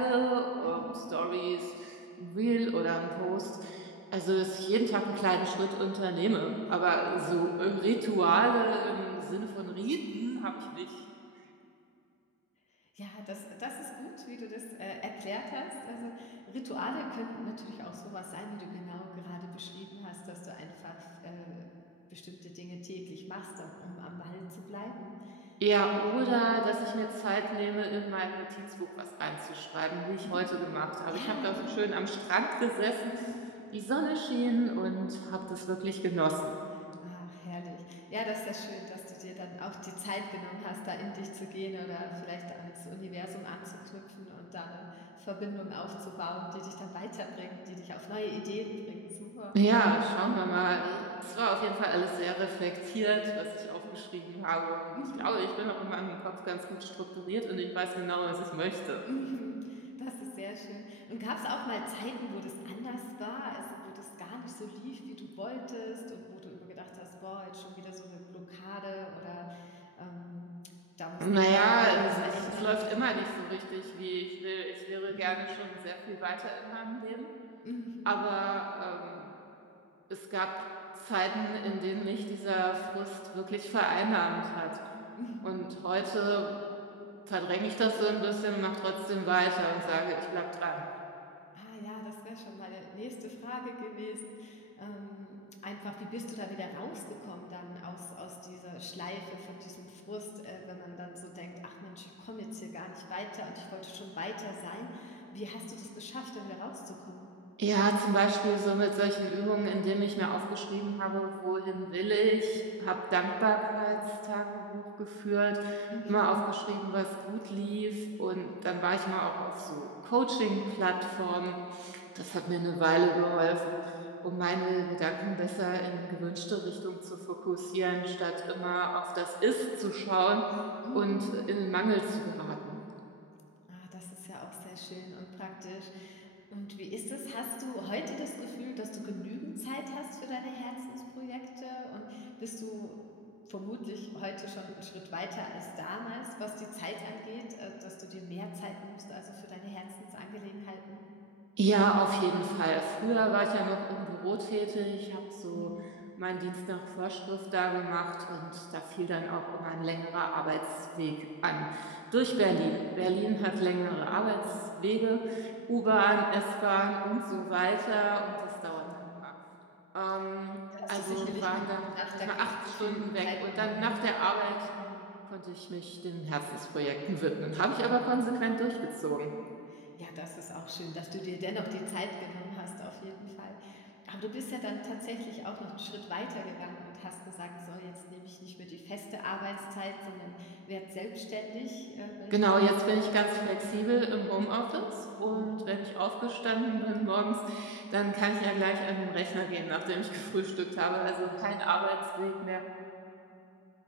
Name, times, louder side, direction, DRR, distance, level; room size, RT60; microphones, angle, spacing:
voice 1, 0.0-0.8 1.1-11.0 25.6-28.5 28.8-33.0 33.7-36.5 49.5-56.9 57.2-59.0 71.2-72.3 72.6-77.3 78.1-79.3 80.1-80.5 81.0-84.7 85.4-86.6 87.3-90.8 107.6-123.8 124.2-127.2 127.4-130.4 130.9-132.8 151.6-155.7 156.2-160.6 161.0-164.4 164.8-169.3 169.9-170.6 170.9-171.9 172.3-172.5 172.8-174.7 175.3-179.3 192.3-194.9 195.2-202.6, right 4 dB, 55° right, 5 dB, 0.5 m, -31 dB
voice 2, 0.6-1.1 7.3-7.7 9.2-9.4 13.0-21.7 22.1-25.5 25.9-26.5 26.8-26.9 30.2-30.5 31.1-31.9 33.1-33.4 35.3-35.6 37.0-49.5 54.9-55.4 59.1-70.5 71.0-71.3 71.9-73.1 75.1-75.4 77.6-78.1 85.2-85.6 91.5-95.4 95.6-107.3 115.9-116.3 130.8-131.3 133.7-143.0 143.5-151.0 155.5-155.9 162.3-162.6 165.8-165.9 168.7-169.0 170.7-171.7 171.9-173.8 174.8-175.0 179.7-192.4 193.0-193.1 193.6-193.9 195.3-195.5 201.0-201.4, left 1 dB, 30° left, 3 dB, 0.9 m, -41 dB
12.5 x 9.7 x 3.9 m, 2.7 s
head